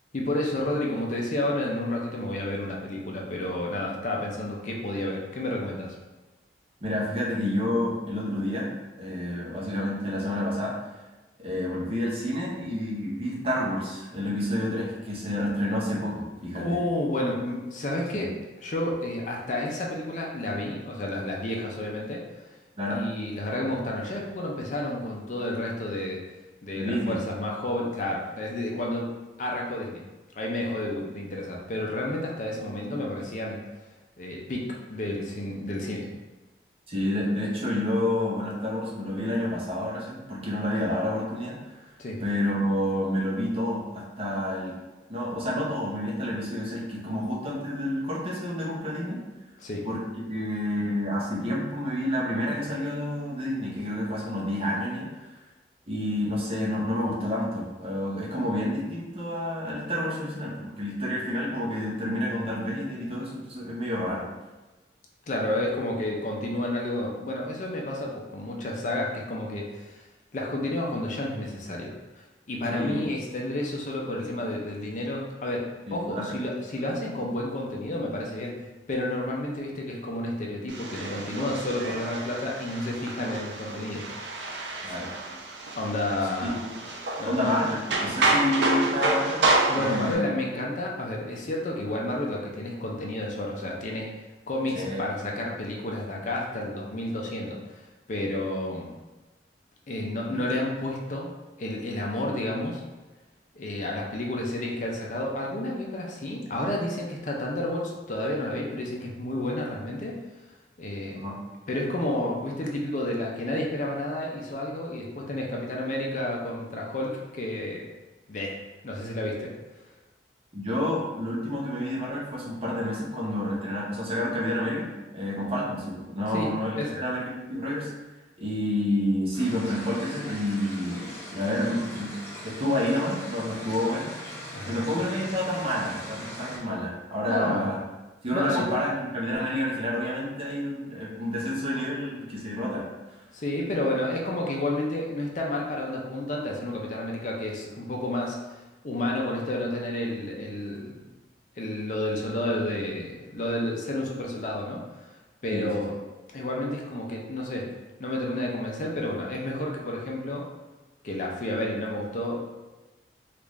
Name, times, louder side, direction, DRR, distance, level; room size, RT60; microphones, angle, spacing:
voice 1, 0.1-5.9 16.5-18.3 18.6-22.2 22.9-26.2 26.6-29.1 29.4-30.0 30.4-33.6 34.2-36.1 42.0-42.2 49.6-49.8 65.3-70.0 70.3-71.9 72.5-78.6 78.9-84.3 84.8-84.9 85.8-86.6 87.2-87.5 89.7-94.1 94.5-98.9 99.9-101.3 101.6-102.8 103.6-110.2 110.8-111.2 111.7-117.9 118.3-118.6 118.8-119.5 126.3-126.5 126.8-127.0 134.5-134.8 137.3-137.7 138.3-138.7 143.3-148.6 148.8-151.0 151.6-155.1 155.4-156.0 156.3-157.7 158.0-160.5 161.0-162.4, left 1 dB, 45° left, -1 dB, 0.5 m, -31 dB
voice 2, 6.8-8.7 9.0-10.8 11.4-16.8 18.1-18.3 22.8-23.0 26.8-27.2 36.9-41.9 42.2-44.7 45.1-49.2 49.8-55.3 55.9-64.3 72.7-73.0 75.9-76.2 84.8-85.1 86.4-86.6 87.2-87.8 88.0-90.3 94.7-95.0 111.1-111.4 120.5-127.9 128.4-132.1 132.4-134.1 134.7-137.8 138.2-142.9 143.1-143.2 155.5-155.7, left 1 dB, 35° right, -4 dB, 0.8 m, -29 dB
sound 1, 80.7-90.1, right 2 dB, 85° right, 0.6 m, -29 dB
sound 2, 129.3-136.6, equal, 15° left, 0.8 m, -40 dB
3.5 x 2.5 x 3.1 m, 1.1 s
head